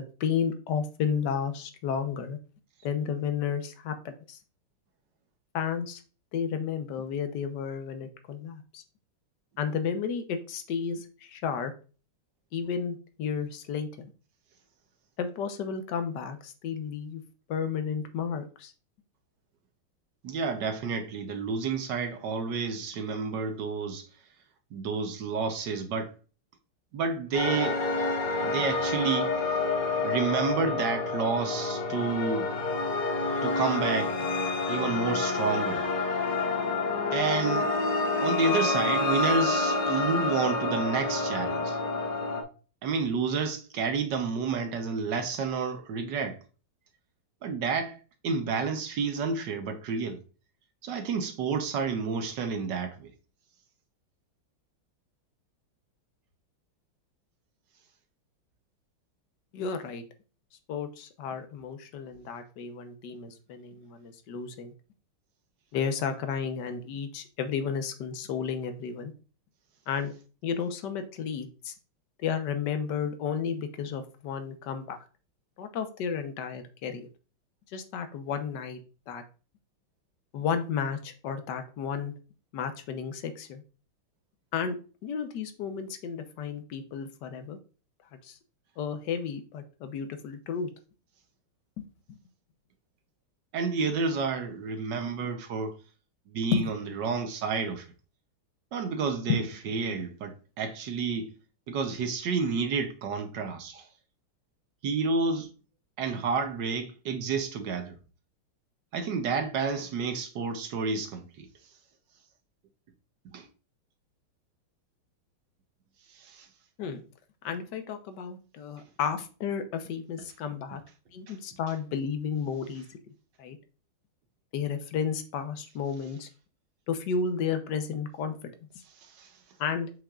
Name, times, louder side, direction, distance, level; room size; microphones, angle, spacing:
voice 1, 0.0-2.4 2.8-4.4 5.5-6.0 6.3-8.8 9.6-11.7 12.5-14.1 15.2-17.2 17.5-18.7 59.5-60.0 60.7-64.7 65.7-69.1 69.9-70.1 70.4-71.7 72.2-75.0 75.6-77.1 77.7-78.8 79.1-79.2 80.3-82.1 82.5-83.6 84.5-84.7 85.0-87.6 88.1-88.4 88.8-90.7 91.8-92.2 96.5-96.7 99.3-99.4 116.8-117.0 117.4-120.8 121.1-122.8 123.4-123.6 124.5-126.3 126.9-128.4 129.6-129.9, left 6 dB, 60° left, 1.4 m, -32 dB
voice 2, 20.2-24.1 24.7-26.1 26.9-27.8 28.4-29.6 30.0-32.5 33.4-34.3 34.7-35.8 37.1-37.8 38.2-41.8 42.8-46.4 47.4-50.2 50.8-53.1 93.5-95.8 96.3-97.9 98.7-101.3 101.7-103.9 104.8-105.5 106.0-108.0 108.9-111.5 113.3-113.5 116.1-116.5 129.0-129.3, right 5 dB, 65° right, 1.3 m, -30 dB
sound 1, 27.3-42.4, left 3 dB, 80° left, 2.0 m, -28 dB
7.4 x 5.7 x 2.4 m
omnidirectional pair, 2.4 m